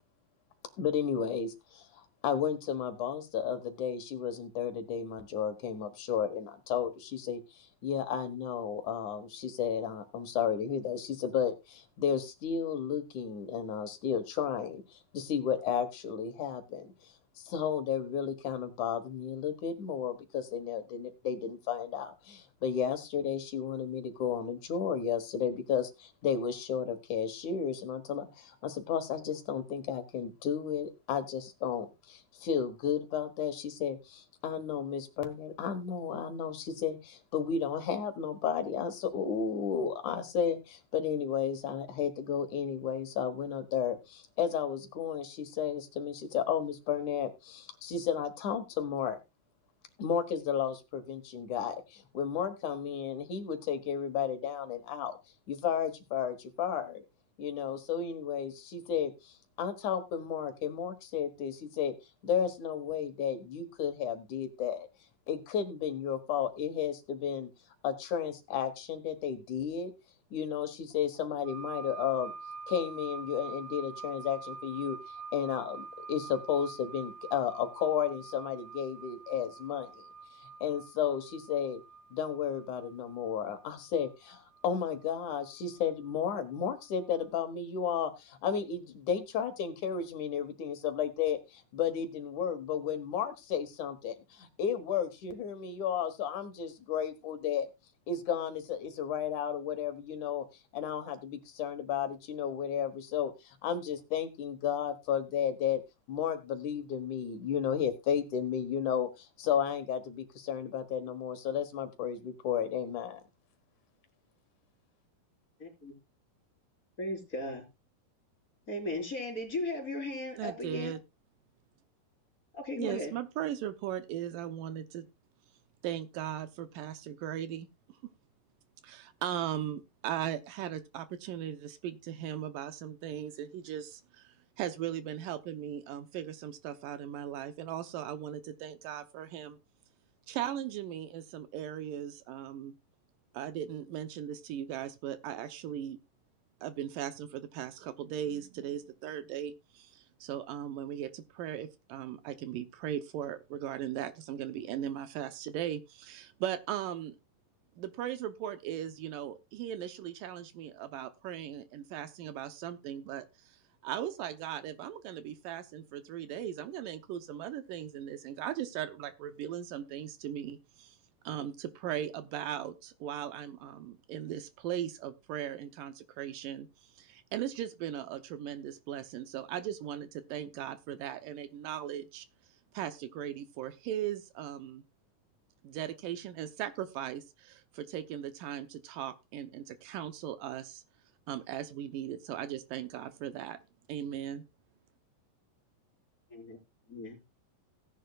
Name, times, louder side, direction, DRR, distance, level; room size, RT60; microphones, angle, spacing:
voice 1, 0.8-7.4 7.8-14.8 15.1-16.9 17.4-49.2 50.0-55.2 55.5-57.0 57.4-61.9 62.2-64.9 65.3-67.5 67.8-69.9 70.3-72.3 72.7-75.0 75.3-80.0 80.4-81.8 82.1-97.7 98.1-100.4 100.7-105.8 106.1-113.2, left 8 dB, 65° left, 9 dB, 2.6 m, -33 dB
sound 1, 71.4-86.4 87.2-87.3, right 5 dB, 40° right, 2.7 m, -46 dB
voice 2, 115.6-115.9 117.0-117.6 118.7-120.9 122.5-123.1 196.3-196.6 196.9-197.2, left 2 dB, 25° left, -2 dB, 3.8 m, -36 dB
voice 3, 120.4-121.0 122.8-125.1 125.8-127.7 128.0-128.1 128.8-139.6 140.3-142.7 143.3-146.0 146.6-157.2 157.8-163.6 163.8-171.0 171.3-176.7 177.0-182.3 182.7-184.8 185.6-190.8 191.3-193.6 193.9-194.4, right 11 dB, 80° right, 9 dB, 2.5 m, -38 dB
17.0 x 10.0 x 2.4 m, 0.26 s
omnidirectional pair, 3.9 m